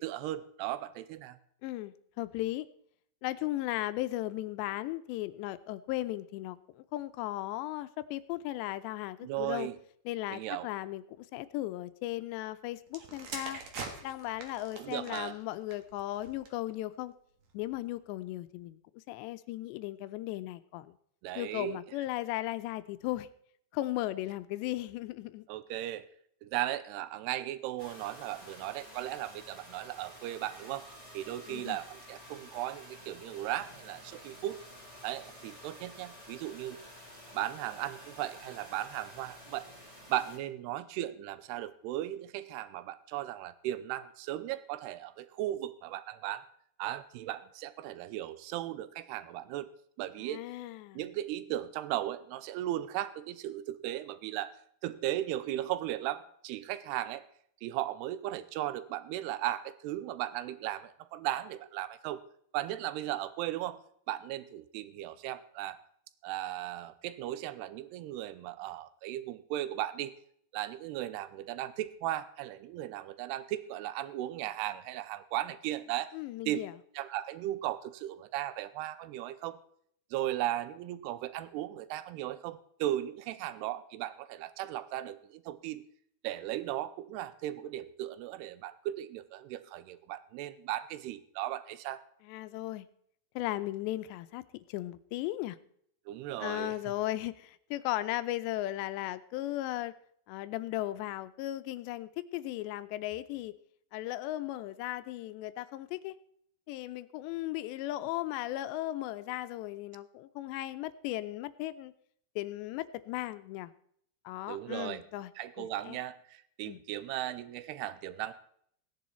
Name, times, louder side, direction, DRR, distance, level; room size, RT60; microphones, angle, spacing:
voice 1, 0.0-1.4 9.2-9.8 10.3-10.7 14.8-15.4 21.2-21.8 25.5-26.0 26.4-30.9 31.1-34.6 35.0-36.8 37.3-39.7 40.1-46.4 46.8-49.7 50.0-50.4 51.0-54.6 54.8-57.2 57.6-62.2 62.5-63.8 64.1-65.8 66.2-70.2 70.5-76.1 76.5-76.6 77.0-79.6 80.1-85.9 86.2-92.0 96.1-96.7 114.5-115.0 115.4-118.3, right 14 dB, 80° right, 14 dB, 2.6 m, -36 dB
voice 2, 1.6-2.7 3.2-9.7 10.1-13.6 14.0-17.1 17.5-20.9 21.4-23.3 23.7-25.5 31.5-31.8 50.2-51.0 76.1-76.7 92.2-92.9 93.4-94.4 94.7-95.6 96.4-99.9 100.3-103.5 103.9-106.2 106.7-111.9 112.4-113.7 114.3-115.3 115.6-116.0 116.7-116.8, left 15 dB, 80° left, 13 dB, 2.8 m, -36 dB
sound 1, 12.9-16.7 17.5-17.8, right 4 dB, 55° right, 2.2 m, -44 dB
jump Scare, 27.8-40.4, equal, 10° right, 2.7 m, -51 dB
17.0 x 10.5 x 4.3 m, 0.66 s
omnidirectional pair, 5.2 m